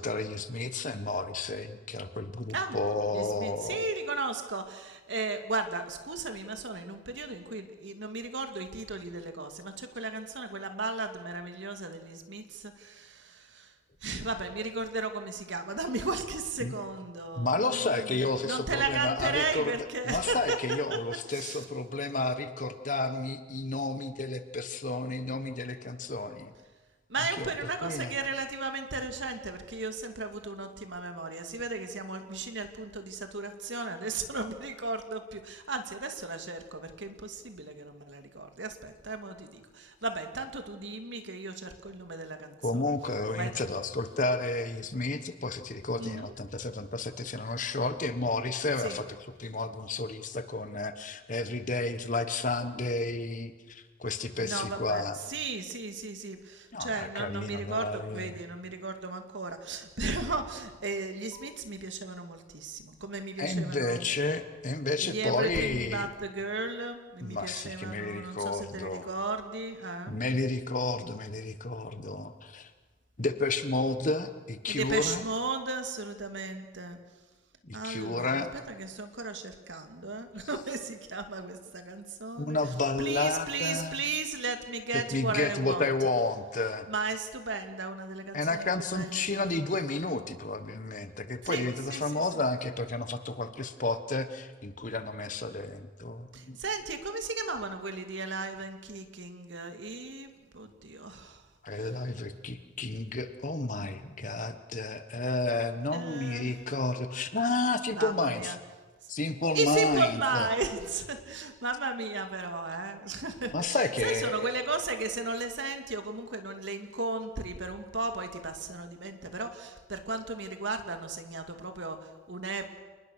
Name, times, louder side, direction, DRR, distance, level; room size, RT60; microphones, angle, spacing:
voice 1, 0.0-3.9 16.6-16.7 17.4-19.7 20.0-26.5 27.4-27.5 27.8-28.1 42.6-55.2 56.7-58.3 63.4-66.1 67.2-69.1 70.1-72.7 73.2-75.2 77.6-78.5 82.4-84.0 84.9-86.9 88.3-96.6 101.6-108.6 109.1-110.5 113.5-114.5, left 2 dB, 40° left, 10 dB, 1.4 m, -31 dB
voice 2, 3.1-13.7 14.0-20.6 20.9-21.0 21.3-21.7 27.1-42.8 43.4-43.7 46.0-46.3 48.8-49.0 54.4-55.0 55.3-64.1 65.0-70.2 74.7-77.0 77.7-82.6 83.0-85.9 86.9-88.7 88.9-89.6 91.4-92.2 96.3-101.4 101.7-101.9 103.7-103.9 105.9-106.5 108.0-108.6 109.5-122.7, right 3 dB, 75° right, 7 dB, 2.4 m, -35 dB
29.0 x 20.0 x 6.5 m, 1.3 s
head